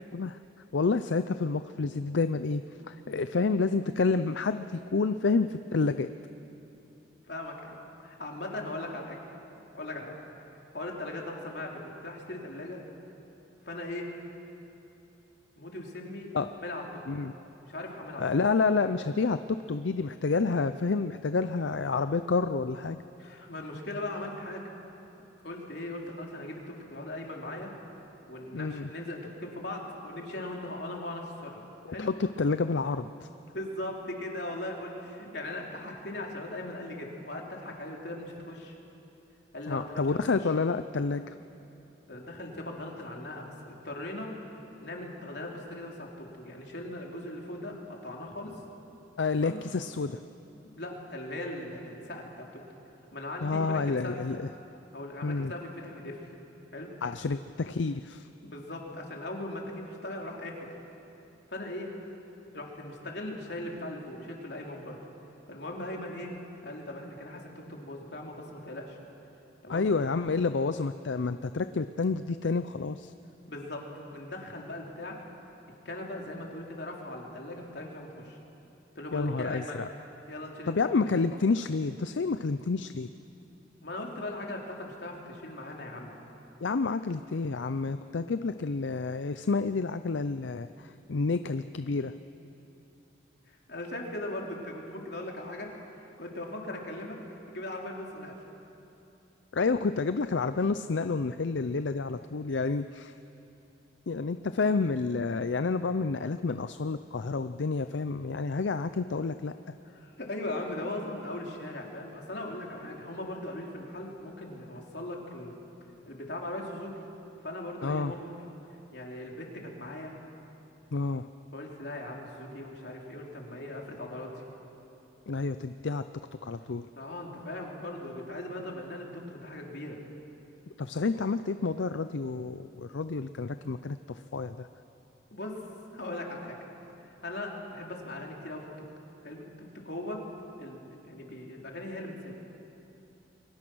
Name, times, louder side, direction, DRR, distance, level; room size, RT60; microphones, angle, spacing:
voice 1, 0.7-2.6 2.9-6.1 16.3-16.5 17.1-17.3 18.2-23.0 28.5-28.9 32.0-33.3 39.7-41.3 49.2-50.2 53.4-54.5 55.2-55.5 57.0-58.3 69.7-73.1 79.1-79.9 80.7-83.1 86.6-92.1 99.5-103.1 104.1-109.5 117.8-118.1 120.9-121.3 125.3-126.0 126.4-126.9 130.8-134.0 134.3-134.7, left 4 dB, 85° left, 11 dB, 0.5 m, -29 dB
voice 2, 7.3-9.2 9.7-10.1 10.7-12.8 13.6-14.1 15.6-17.0 17.6-18.2 23.2-24.7 25.4-27.7 28.3-31.6 31.9-32.1 33.5-38.7 39.5-40.5 42.1-44.3 44.8-48.5 49.4-49.6 50.8-52.6 53.1-54.2 54.9-56.2 56.7-56.9 58.4-60.7 61.5-61.9 62.5-65.0 65.5-66.4 66.6-69.0 69.6-69.9 73.5-75.2 75.9-78.4 79.0-79.9 80.3-81.1 83.8-86.1 93.5-95.7 96.2-97.2 97.5-98.4 109.8-115.5 116.1-117.0 117.4-118.5 118.9-120.1 121.5-124.4 126.9-130.0 135.3-135.6 135.9-136.6 137.2-138.7 139.2-140.2 140.6-142.3, left 1 dB, 70° left, 0 dB, 3.5 m, -39 dB
29.0 x 23.0 x 6.3 m, 3.0 s
head